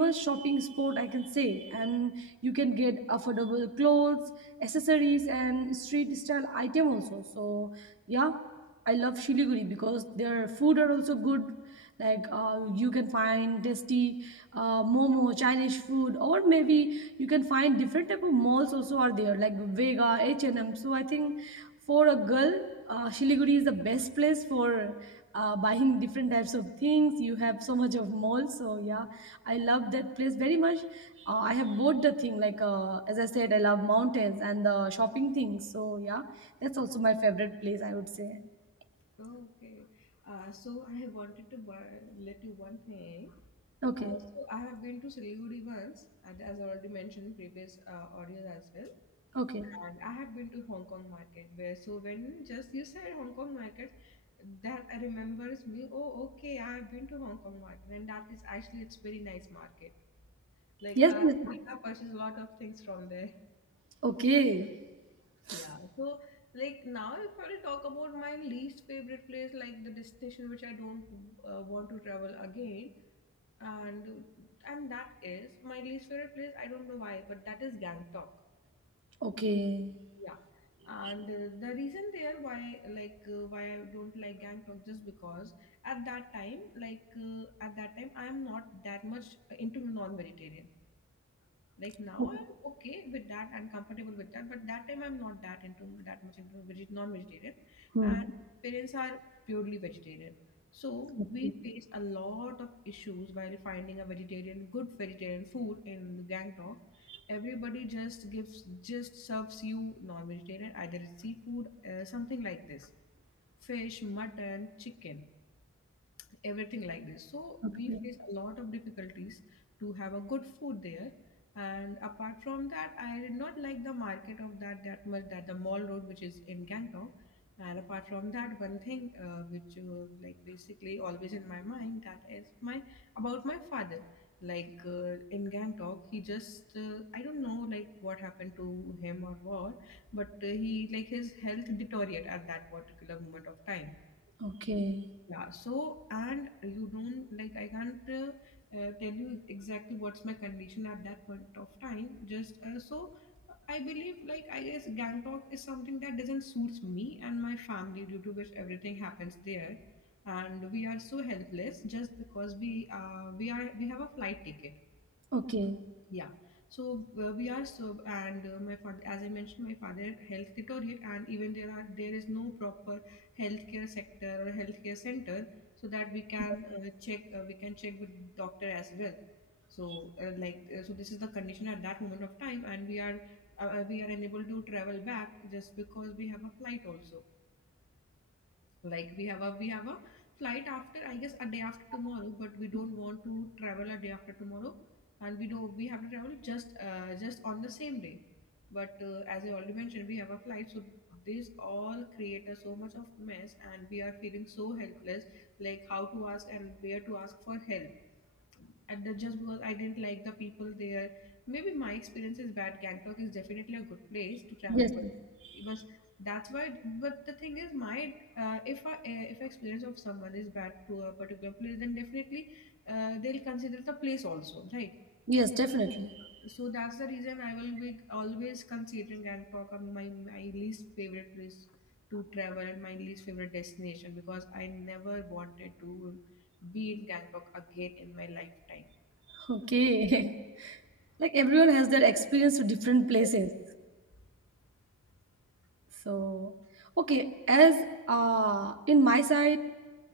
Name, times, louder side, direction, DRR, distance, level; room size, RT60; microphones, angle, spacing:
voice 1, 0.0-4.2 4.6-7.7 8.1-8.4 8.9-24.9 25.3-36.2 36.6-38.4 43.8-44.1 49.3-49.7 61.0-61.3 64.0-64.7 65.5-65.6 79.2-79.9 92.2-92.3 97.9-98.2 101.4-101.5 117.6-118.0 144.4-145.1 165.3-165.8 214.7-215.1 225.3-226.2 239.3-240.3 240.6-240.8 241.2-243.5 246.0-246.5 247.0-249.6, right 3 dB, 70° right, 5 dB, 1.5 m, -28 dB
voice 2, 39.2-39.9 40.2-43.3 44.0-49.0 49.6-59.9 60.8-63.3 65.5-72.9 73.6-78.3 80.2-80.4 80.8-90.7 91.8-98.3 98.6-99.2 99.5-100.4 100.7-106.8 107.3-112.9 113.6-115.3 116.4-119.4 119.8-121.1 121.5-127.1 127.6-134.1 134.4-144.0 145.3-153.1 153.5-159.8 160.2-164.8 166.1-166.4 166.7-175.5 175.8-179.2 179.7-187.2 188.8-194.8 195.2-198.2 198.7-207.9 208.6-211.1 211.5-215.0 215.5-215.8 216.2-224.9 226.4-231.6 232.1-236.2 236.6-238.8 243.2-243.3, left 3 dB, 90° left, 7 dB, 1.2 m, -40 dB
22.5 x 21.5 x 9.7 m, 1.3 s
head